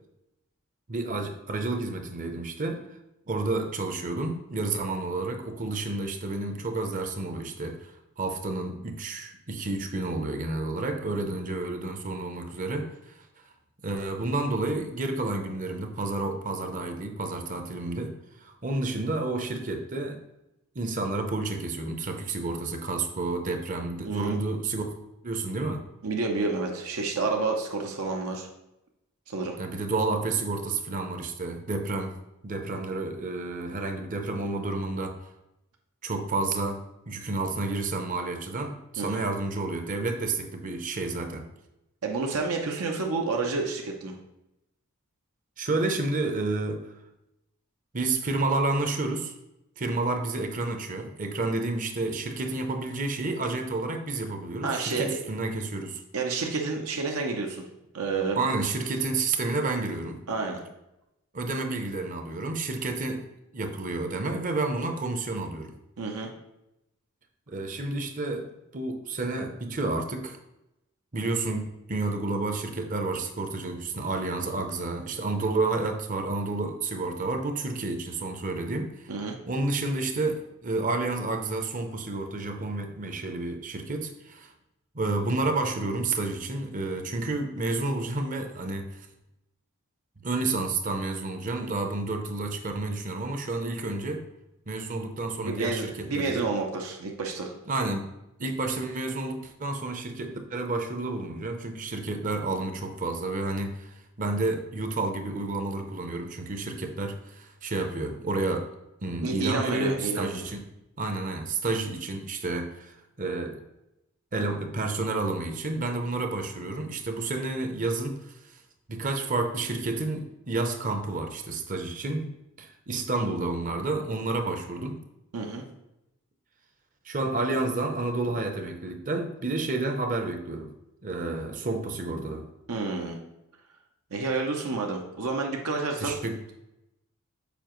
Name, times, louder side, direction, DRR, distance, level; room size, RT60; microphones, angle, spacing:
voice 1, 0.9-2.8 3.3-7.9 8.2-13.2 13.8-18.1 18.4-20.2 20.7-24.9 25.2-25.8 29.6-32.1 32.4-35.2 36.0-41.4 45.6-46.9 47.9-49.3 49.8-56.0 58.4-60.2 61.3-63.2 63.5-65.7 67.5-68.5 68.7-70.4 71.1-78.9 79.5-84.5 84.9-89.1 90.2-94.2 94.7-96.4 97.7-98.1 98.4-108.7 109.0-110.6 111.0-113.6 114.3-118.4 118.9-122.3 122.6-125.0 127.0-130.7 131.0-132.4 136.0-136.3, right 2 dB, 35° right, 5 dB, 0.6 m, -30 dB
voice 2, 24.0-24.4 26.0-28.5 29.3-29.6 39.0-39.2 42.0-44.2 54.6-55.2 56.1-57.6 57.9-58.4 60.3-60.6 66.0-66.3 79.1-79.3 95.5-97.5 109.2-110.5 125.3-125.6 132.7-133.2 134.1-136.2, right 3 dB, 80° right, 1 dB, 0.8 m, -29 dB
7.0 x 4.7 x 3.0 m, 0.89 s
head